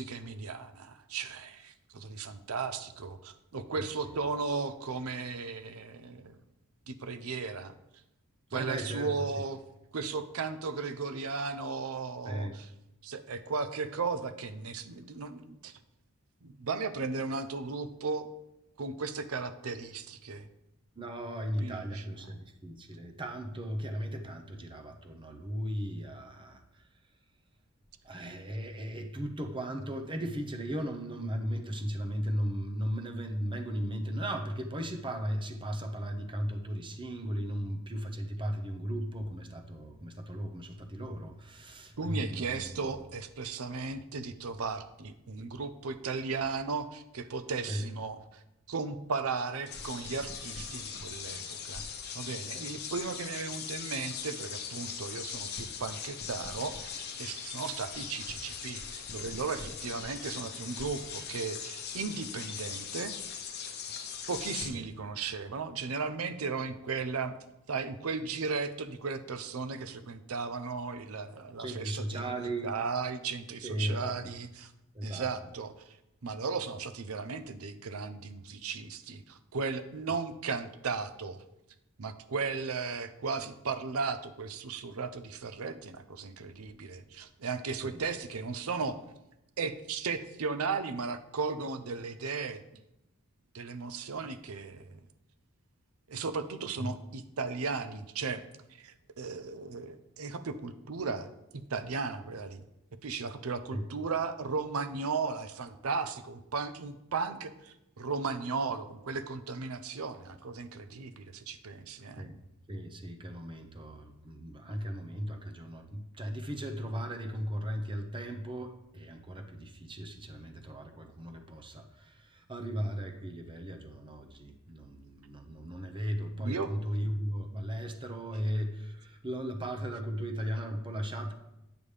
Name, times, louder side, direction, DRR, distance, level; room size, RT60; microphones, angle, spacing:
voice 1, 0.0-6.4 6.9-7.7 8.5-9.6 9.9-12.7 13.0-15.7 16.4-18.3 18.8-20.5 21.6-22.3 42.0-48.4 48.7-51.8 52.1-63.2 64.3-67.4 67.7-74.7 75.0-75.9 76.2-81.4 82.0-89.0 89.6-92.6 93.5-95.0 96.1-98.4 98.8-102.6 103.0-112.3 126.3-126.7, right 4 dB, 90° right, 11 dB, 0.7 m, -36 dB
voice 2, 8.5-9.4 12.2-12.6 21.0-26.6 28.0-42.6 47.7-47.8 52.5-52.7 64.7-64.9 71.6-72.7 73.6-74.1 74.9-75.3 87.8-88.0 96.8-96.9 103.7-103.8 112.2-112.4 112.7-131.3, equal, 25° right, 4 dB, 0.8 m, -36 dB
sound 1, 49.7-64.7, left 7 dB, 50° left, 0.9 m, -40 dB
9.2 x 6.9 x 3.3 m, 0.89 s
head